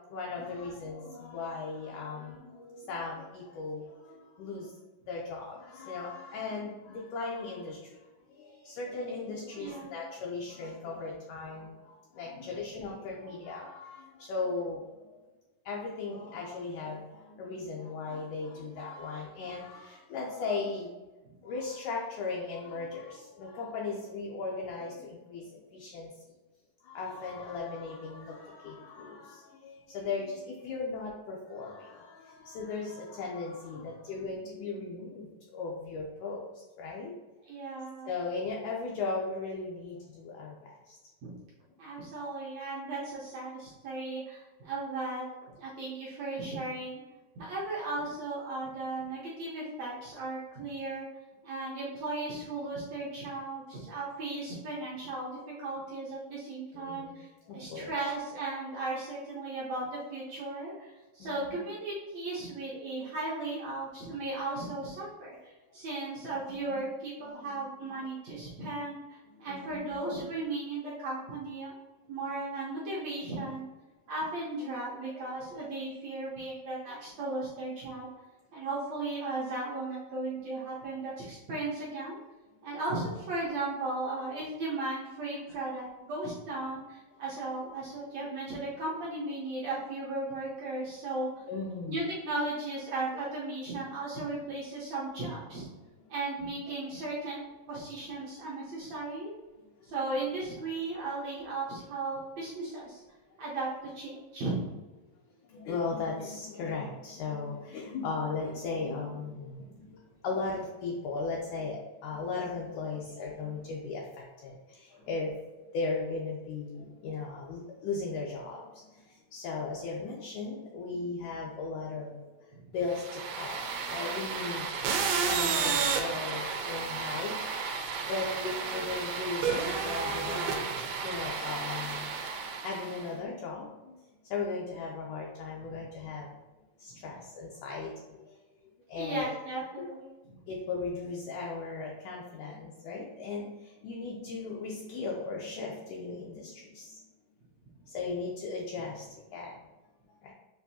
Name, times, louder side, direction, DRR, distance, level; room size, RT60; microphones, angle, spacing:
voice 1, 0.1-4.7 5.1-8.0 8.3-14.8 15.7-20.9 21.4-26.1 26.8-37.1 38.1-40.6 40.9-41.0 56.7-57.1 57.5-57.9 61.2-61.6 66.5-66.8 67.2-67.7 68.0-68.1 69.3-70.0 78.5-78.7 83.1-83.2 91.5-92.0 96.4-96.5 105.5-109.9 110.2-115.3 115.7-122.2 122.7-123.6 123.9-127.3 128.1-130.7 131.0-132.3 132.6-134.0 134.3-136.3 136.8-138.3 138.9-139.3 139.8-139.9 140.5-147.0 147.9-149.1 149.3-149.5 150.2-150.3, left 4 dB, 80° left, -2 dB, 1.8 m, -37 dB
voice 2, 9.6-10.0 12.4-12.5 37.5-38.1 41.2-41.3 41.8-45.3 45.6-47.0 47.4-51.1 51.4-71.7 72.1-73.7 74.1-78.1 78.5-82.2 82.6-91.3 91.9-95.7 96.1-99.3 99.8-103.0 103.4-104.6 115.0-115.1 122.5-122.7 130.7-131.1 135.7-135.8 137.0-137.1 139.0-140.4 148.8-148.9, right 2 dB, 70° right, -7 dB, 1.7 m, -36 dB
sound 1, 122.9-133.1, right 5 dB, 90° right, 2.4 m, -32 dB
7.0 x 2.6 x 2.7 m, 1.2 s
omnidirectional pair, 4.0 m